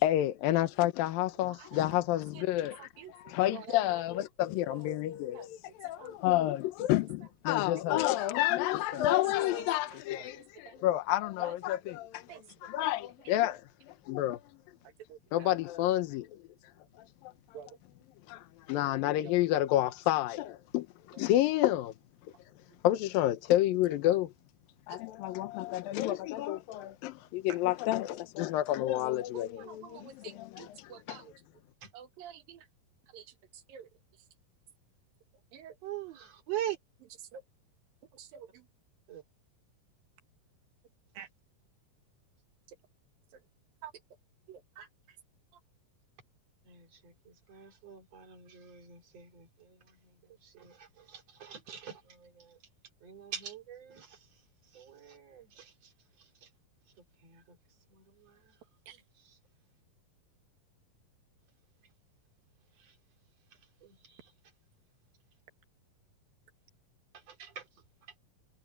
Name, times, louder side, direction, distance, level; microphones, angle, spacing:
voice 1, 0.0-12.3 12.6-14.4 15.3-16.4 17.2-17.3 18.3-20.9 21.2-21.9 22.8-24.3 24.9-31.2, left 14 dB, 90° left, 2.7 m, -30 dB
voice 2, 15.1-15.5 17.5-17.7 19.2-19.4 29.3-31.3 31.9-32.6 33.1-33.2 33.7-33.9 35.5-35.7 37.3-37.4 38.2-38.5 41.2-41.3 43.8-43.9 44.5-44.9 58.9-59.0, right 9 dB, 80° right, 3.4 m, -48 dB
voice 3, 35.8-36.8 39.1-39.2 46.7-52.6 53.0-54.2 54.7-55.7 56.4-56.5 57.2-57.6 57.9-58.4 62.8-62.9 63.8-64.2 67.3-67.6, right 11 dB, 50° right, 3.6 m, -43 dB
omnidirectional pair, 4.1 m